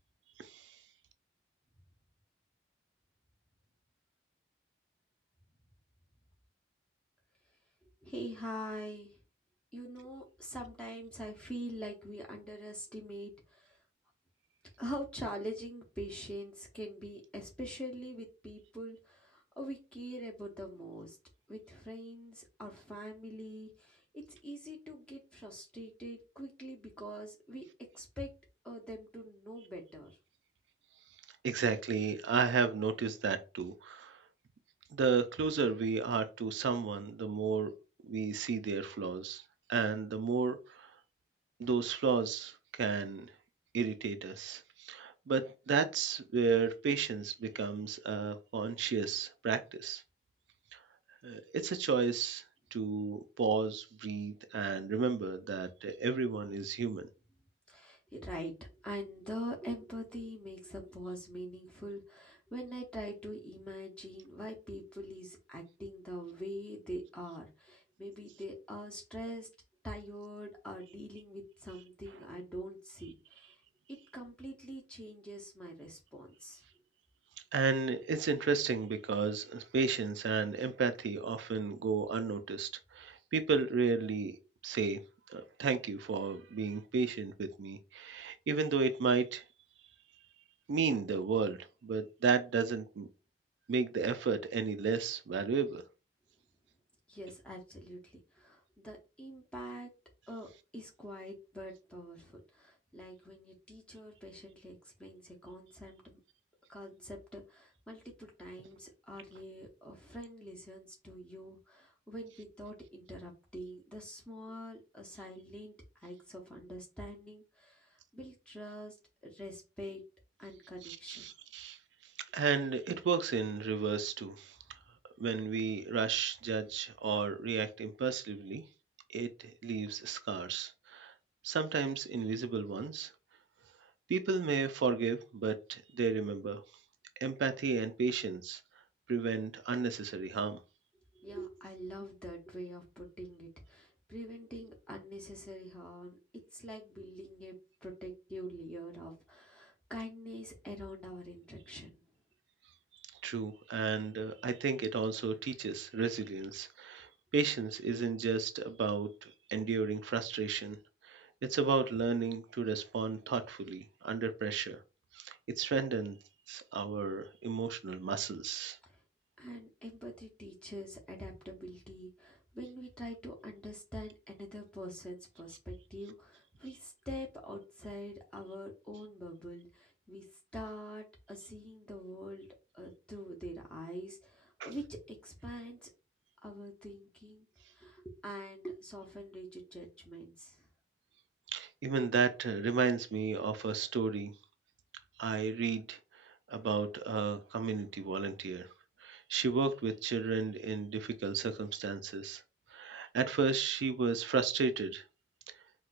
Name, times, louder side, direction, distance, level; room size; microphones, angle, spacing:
voice 1, 8.0-9.2 9.7-13.8 14.8-21.2 21.5-24.0 24.3-27.6 27.9-28.3 28.6-30.2 57.7-58.5 58.8-69.5 69.8-73.5 73.9-76.6 97.1-99.9 100.3-100.5 100.7-106.0 106.7-115.8 116.0-119.0 119.2-120.0 120.4-121.2 141.1-146.2 146.5-147.5 147.8-152.0 169.4-180.2 180.5-182.5 182.7-185.9 186.4-187.5 187.7-190.6, equal, 5° left, 0.7 m, -45 dB
voice 2, 31.4-34.2 34.9-37.7 38.0-39.4 39.7-40.9 41.6-43.3 43.7-50.0 50.7-50.8 51.2-52.4 52.7-57.1 77.5-84.4 84.6-85.0 85.3-89.4 90.7-93.1 93.7-95.8 120.8-121.8 122.3-124.6 125.2-128.6 129.1-131.1 131.4-133.1 134.1-136.6 137.2-138.6 139.1-140.6 153.2-160.8 161.0-164.8 165.1-166.2 166.5-168.8 184.6-184.7 191.5-194.3 195.2-198.7 199.0-202.4 202.7-205.0, right 5 dB, 85° right, 0.4 m, -33 dB
4.3 x 2.2 x 2.4 m
head